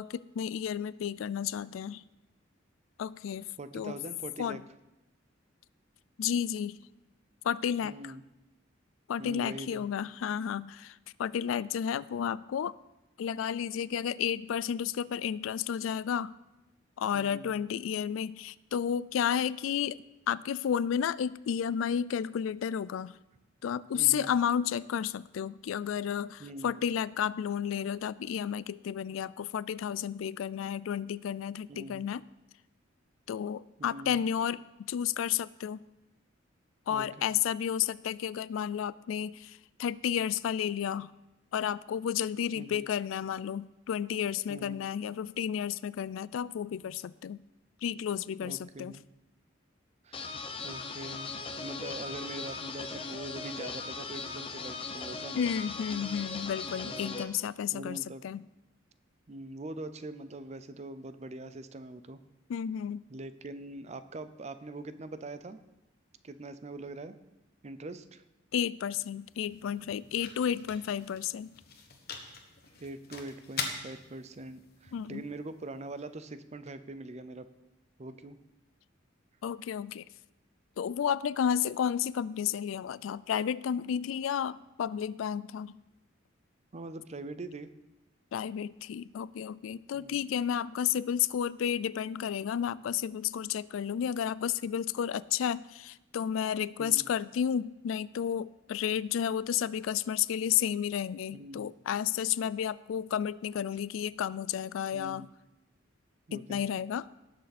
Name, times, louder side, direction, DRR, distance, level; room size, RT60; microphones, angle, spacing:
voice 1, 0.0-2.1 3.0-3.5 3.7-4.0 4.4-4.6 6.2-6.8 7.4-8.1 9.1-12.7 13.2-16.3 17.0-20.0 20.3-23.1 23.6-32.2 33.3-35.8 36.9-41.1 41.5-47.4 47.8-48.9 55.3-58.4 62.5-63.0 68.5-71.6 74.9-75.2 79.4-80.1 80.8-85.7 88.3-105.3 106.3-107.1, left 8 dB, 80° left, 19 dB, 0.3 m, -32 dB
voice 2, 3.6-4.6 7.8-8.2 9.2-9.9 17.1-17.6 23.9-24.3 26.4-26.8 31.7-32.0 33.8-34.2 36.9-37.3 42.5-42.8 44.5-44.8 48.4-49.0 50.0-50.2 50.6-55.4 56.8-57.3 57.7-58.2 59.3-62.2 63.1-65.6 66.2-67.2 67.6-68.2 72.8-77.5 78.0-78.4 86.7-87.7 89.9-90.2 96.8-97.1 101.3-101.8 104.9-105.3 106.3-106.6, right 2 dB, 35° right, 12 dB, 0.5 m, -43 dB
sound 1, 50.1-57.2, left 4 dB, 30° left, 0.8 m, -39 dB
sound 2, 68.8-76.7, left 5 dB, 50° left, 1.4 m, -44 dB
18.0 x 6.6 x 4.2 m, 0.99 s
head